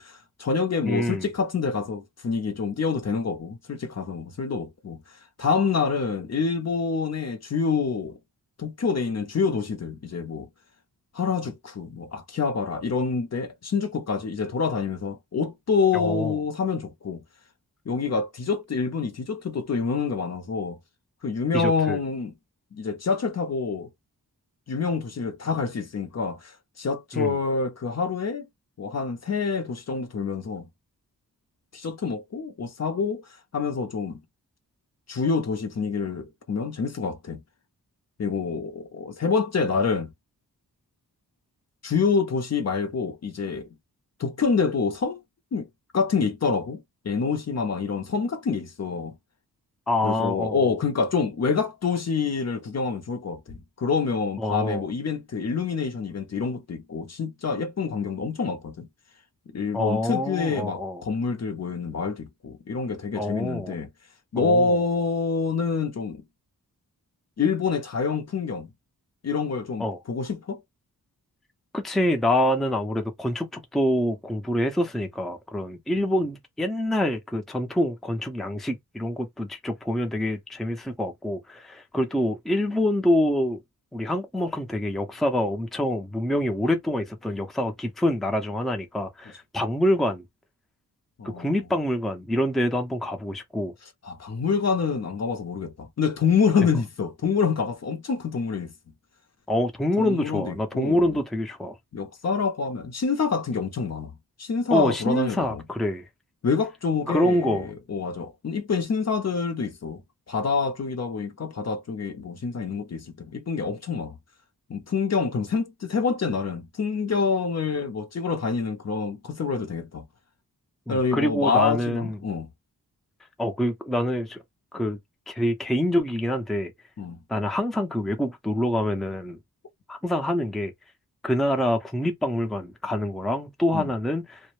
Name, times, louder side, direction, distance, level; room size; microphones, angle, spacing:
voice 1, 0.0-8.2 8.6-10.5 11.1-17.2 17.9-20.8 21.2-22.3 22.7-23.9 24.7-28.5 28.8-30.7 31.7-33.2 33.5-34.2 35.1-37.4 38.2-40.1 41.8-43.7 44.2-45.2 45.5-45.6 45.9-49.1 50.0-58.9 59.5-63.9 64.3-66.2 67.4-68.7 69.2-70.6 76.0-76.1 91.2-91.5 94.0-98.7 100.0-101.2 101.9-104.1 104.4-105.6 106.4-110.0 110.3-114.2 114.7-120.0 120.9-122.5 127.0-127.2 133.7-133.9, left 5 dB, 45° left, 0.6 m, -27 dB
voice 2, 0.8-1.3 15.9-16.4 21.5-22.0 27.1-27.4 49.9-50.7 54.4-54.9 59.7-61.0 63.1-63.7 64.4-64.8 69.8-70.0 71.7-83.6 83.9-90.2 91.2-93.7 99.5-101.7 104.7-106.1 107.1-107.7 120.9-122.2 123.4-124.4 124.7-125.0 125.3-126.7 127.3-129.4 129.9-130.7 131.2-134.4, left 1 dB, ahead, 0.5 m, -26 dB
2.1 x 2.1 x 3.0 m
wide cardioid pair, 90°, 37 cm